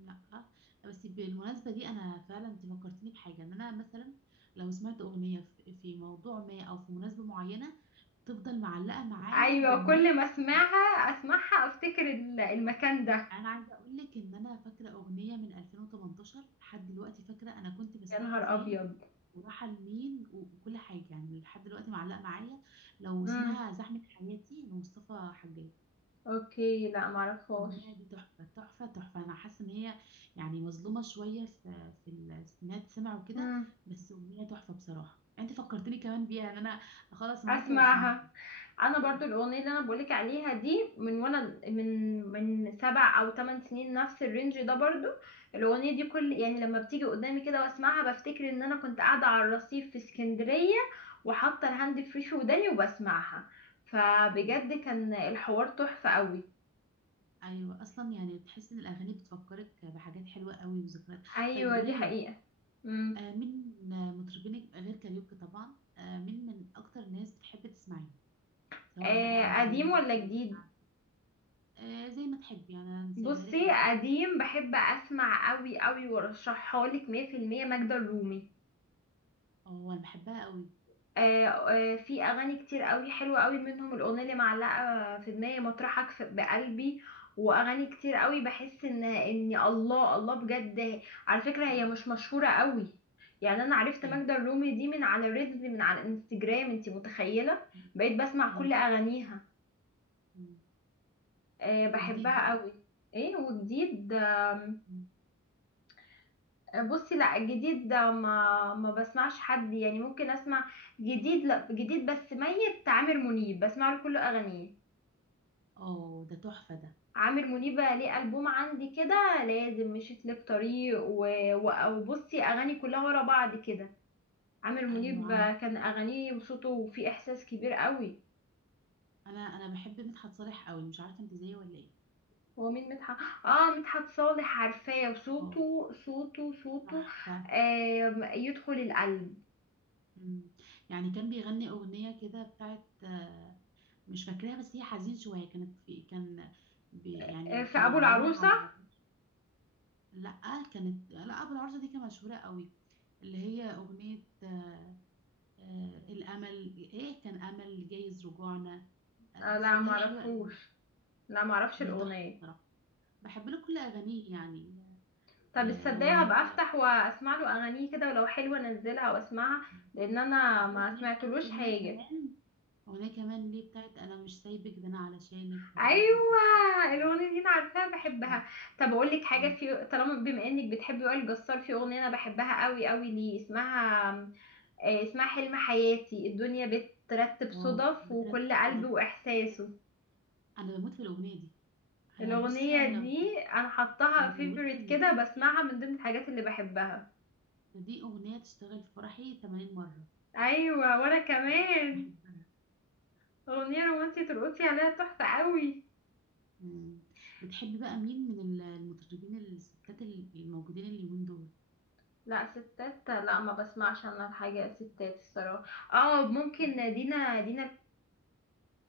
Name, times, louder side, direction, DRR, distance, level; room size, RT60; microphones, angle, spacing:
voice 1, 0.0-4.1 4.6-10.0 10.5-10.6 12.6-12.8 13.3-18.8 19.3-25.7 27.6-33.6 33.9-38.1 38.9-39.2 54.3-54.6 57.4-62.1 63.1-68.2 69.0-70.7 71.8-73.7 79.7-80.7 91.7-92.0 94.0-94.3 98.5-98.7 100.3-100.6 101.9-102.6 104.9-105.1 115.8-117.0 124.9-125.5 129.3-131.9 135.4-135.6 136.8-137.5 140.2-143.6 144.1-146.6 146.9-148.7 150.1-152.7 153.2-155.0 155.6-158.9 159.3-160.6 161.8-162.1 162.4-162.5 163.2-165.0 165.5-166.6 169.7-169.9 170.7-171.1 171.4-172.3 172.9-176.2 178.0-178.4 179.3-179.6 187.5-188.4 188.7-188.9 189.5-189.6 190.6-191.5 192.1-193.1 194.2-195.0 197.7-200.1 200.4-200.5 201.9-202.5 206.6-211.5 216.6-216.9, right 4 dB, 50° right, 8 dB, 0.4 m, -43 dB
voice 2, 9.3-13.3 18.1-18.9 23.2-23.6 26.3-27.7 33.4-33.6 37.5-53.7 53.9-56.4 61.3-62.2 62.8-63.2 68.7-70.6 73.2-78.4 81.2-92.9 93.4-97.6 97.9-99.4 101.6-102.7 103.1-104.8 106.7-114.7 117.1-123.9 124.6-128.1 132.6-139.4 147.5-148.6 159.4-160.5 161.3-162.3 165.5-169.6 169.9-171.9 175.8-184.3 184.8-186.8 187.1-187.3 187.6-189.7 192.2-197.0 200.3-202.0 203.5-205.7 212.3-212.5 212.8-214.7 215.0-217.7, left 3 dB, 50° left, 6 dB, 0.5 m, -30 dB
3.1 x 2.2 x 3.9 m, 0.33 s
head